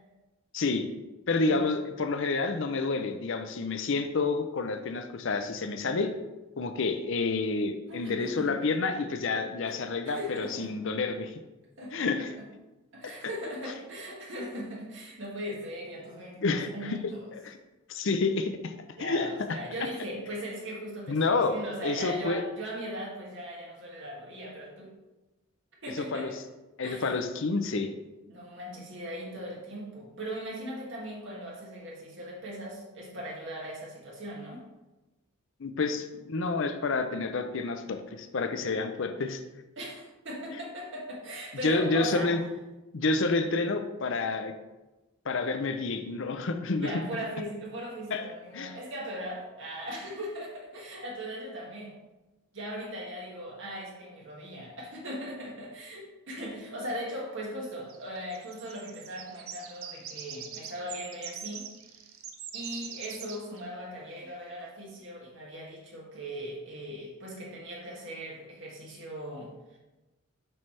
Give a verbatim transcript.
Sí, pero digamos, por lo general no me duele. Digamos, si me siento con las piernas cruzadas y se me sale, como que eh, enderezo la pierna y pues ya, ya se arregla, pero sin dolerme. No puede ser, ya tus veintitrés añitos. Sí. Ya, o sea, yo dije, pues es que justo te estoy diciendo, o No, sea, ya eso yo, a- yo fue, a mi edad, pues ya, ya nos duele la rodilla, pero tú, eso fue a los, eso fue a los quince. no manches, y de ahí todo el tiempo. Pero me imagino que también cuando haces ejercicio de pesas es para ayudar a esa situación, ¿no? Pues no es para tener las piernas fuertes, para que se vean fuertes. Yo, Pero, yo o solo, sea, en- yo solo entreno para, para verme bien, ¿no? ya, fuera, fís- fuera físico, ni modo. Es que a tu edad, ah, a tu edad yo también. Ya ahorita ya digo, ah, es que mi rodilla. O sea, de hecho, pues justo, eh, justo lo que te estaba comentando de que me está doliendo y así. Y eso sumado a que había ido a ver al fisio y me había dicho que, eh, pues que tenía que hacer ejercicio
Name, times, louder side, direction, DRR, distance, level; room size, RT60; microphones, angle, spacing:
voice 1, 0.5-0.8 1.3-6.1 6.6-11.3 11.9-12.4 13.0-13.1 16.4-17.0 17.4-17.6 17.9-18.7 19.0-19.3 21.1-21.6 21.8-22.4 25.9-26.3 26.8-27.9 35.6-39.4 41.6-42.4 42.9-44.5 45.3-46.9 48.1-48.2 48.5-48.8, left 3 dB, 60° left, 7 dB, 0.6 m, -29 dB
voice 2, 7.9-8.6 9.6-9.8 10.1-10.8 11.8-12.5 12.9-17.3 19.0-24.9 25.8-26.3 26.8-27.2 28.3-34.7 39.8-42.4 46.8-51.9 52.5-61.7 62.5-69.6, equal, 60° right, -3 dB, 2.0 m, -39 dB
sound 1, 57.9-63.8, right 8 dB, 75° right, 0.7 m, -43 dB
7.5 x 5.9 x 3.3 m, 1.1 s
head